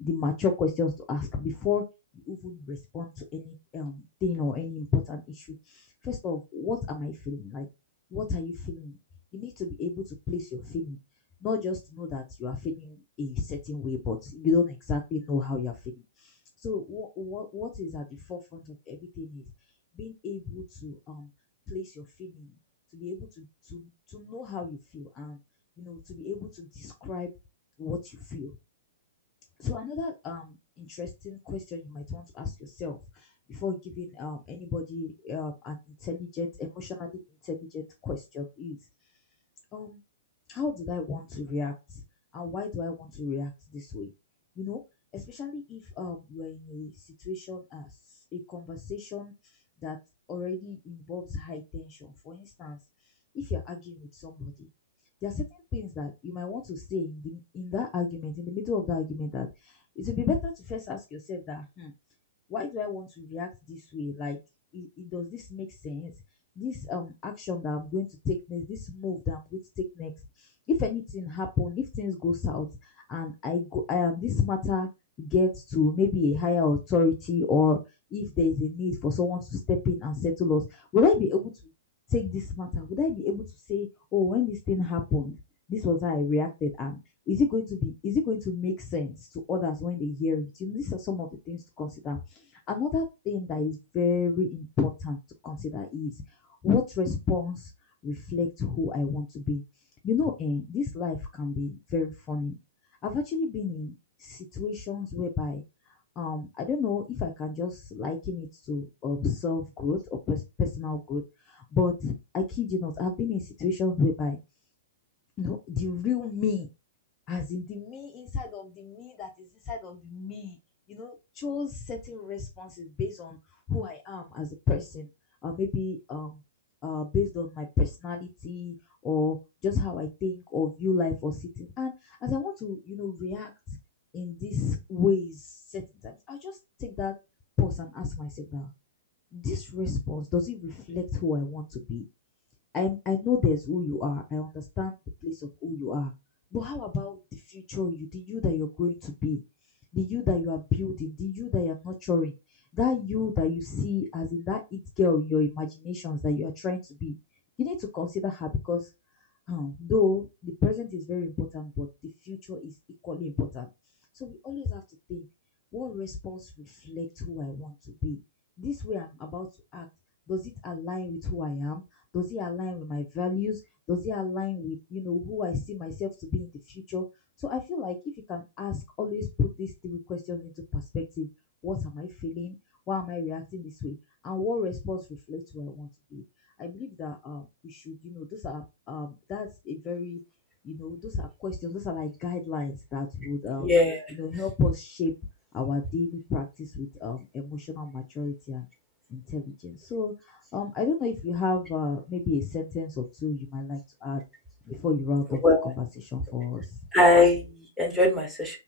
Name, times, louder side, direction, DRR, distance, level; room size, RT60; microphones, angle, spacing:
voice 1, 0.0-1.8 2.3-7.7 8.1-9.0 9.3-11.0 11.4-15.9 16.6-19.4 20.0-21.3 21.7-22.5 22.9-25.4 25.8-27.3 27.8-28.5 29.6-33.0 33.5-38.8 39.7-40.0 40.5-41.7 42.3-44.1 44.6-44.8 45.1-46.9 47.3-47.9 48.3-49.3 49.8-50.0 50.3-52.8 53.4-54.7 55.2-55.4 55.7-59.5 60.0-61.9 62.5-64.4 64.7-66.1 66.6-69.6 70.0-70.1 70.7-72.7 73.1-74.9 75.2-77.8 78.1-81.5 82.1-83.4 83.7-85.4 85.7-87.0 87.3-92.2 92.7-95.2 95.4-96.1 96.6-97.7 98.0-99.6 100.0-102.6 103.0-103.9 104.2-105.6 106.2-110.0 110.3-111.2 111.5-114.4 115.4-116.7 117.3-119.3 119.7-120.6 120.9-123.4 123.7-125.1 125.4-126.3 126.8-128.7 129.0-129.4 129.6-133.5 134.1-137.1 137.6-138.7 139.3-142.0 142.7-144.9 145.2-146.1 146.5-147.2 147.5-149.4 149.9-152.3 152.7-157.1 157.6-158.9 159.5-161.9 162.2-162.7 163.0-163.7 164.2-164.8 165.1-165.2 165.7-166.5 166.8-168.2 168.6-169.5 169.7-169.9 170.3-171.8 172.1-173.6 173.9-177.0 177.4-178.0 178.3-181.3 181.6-182.5 182.9-184.0 184.2-185.0 185.3-186.2 186.6-190.2 190.6-193.7 194.1-195.1 195.5-198.7 199.1-204.2 204.7-205.4 206.1-206.6, left 4 dB, 25° left, 3 dB, 0.4 m, -31 dB
voice 2, 193.6-194.1 205.3-205.7 206.9-208.6, left 2 dB, 5° right, 1 dB, 0.9 m, -21 dB
2.7 x 2.4 x 2.7 m, 0.26 s
figure-of-eight pair, 110°, 0 cm